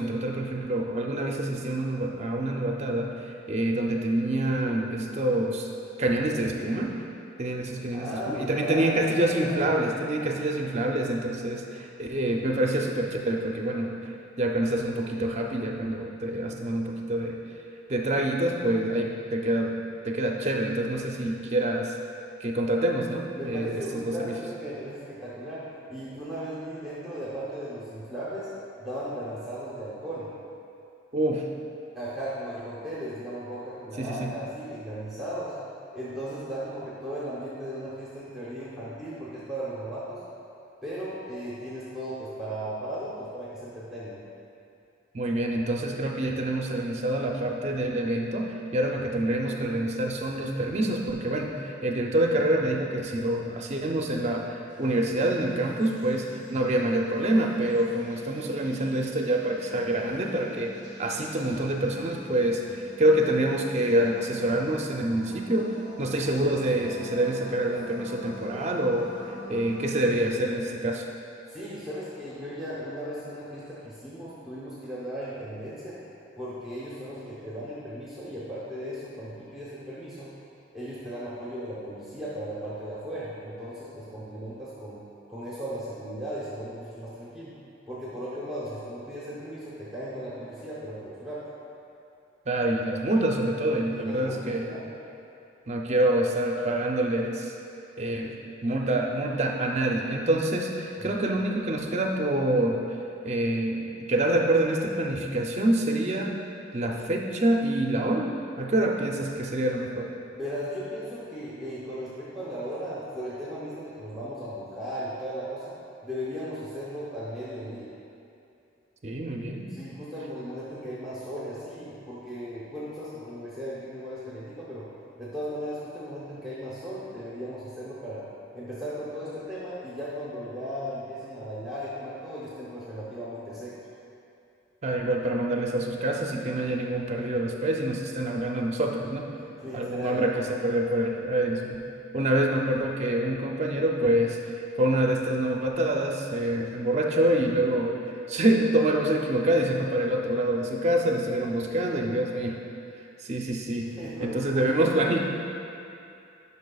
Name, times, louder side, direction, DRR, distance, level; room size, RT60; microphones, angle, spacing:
voice 1, 0.0-5.7 6.0-7.0 7.4-14.1 14.4-17.4 17.9-19.8 20.0-21.9 22.4-24.4 31.1-31.5 34.0-34.3 45.1-60.7 61.0-71.0 92.5-94.7 95.7-97.5 98.0-98.4 98.6-102.8 103.2-106.4 106.7-108.3 108.6-110.1 119.0-119.7 134.8-139.4 139.7-141.8 142.1-152.6 153.2-155.2, right 1 dB, 35° right, 1 dB, 0.5 m, -26 dB
voice 2, 7.9-9.0 9.3-9.7 23.4-28.5 28.8-30.3 31.9-35.6 35.9-40.2 40.8-44.2 71.5-76.0 76.4-80.3 80.7-85.0 85.3-87.6 87.9-91.5 93.9-94.9 101.0-101.1 110.3-115.7 116.0-117.9 119.7-124.9 125.2-128.3 128.5-133.8 139.4-140.2 151.4-152.2 154.0-154.7, equal, ahead, -9 dB, 0.8 m, -36 dB
sound 1, 54.7-70.0, equal, 40° left, 1.5 m, -44 dB
10.5 x 5.4 x 2.3 m, 2.6 s
head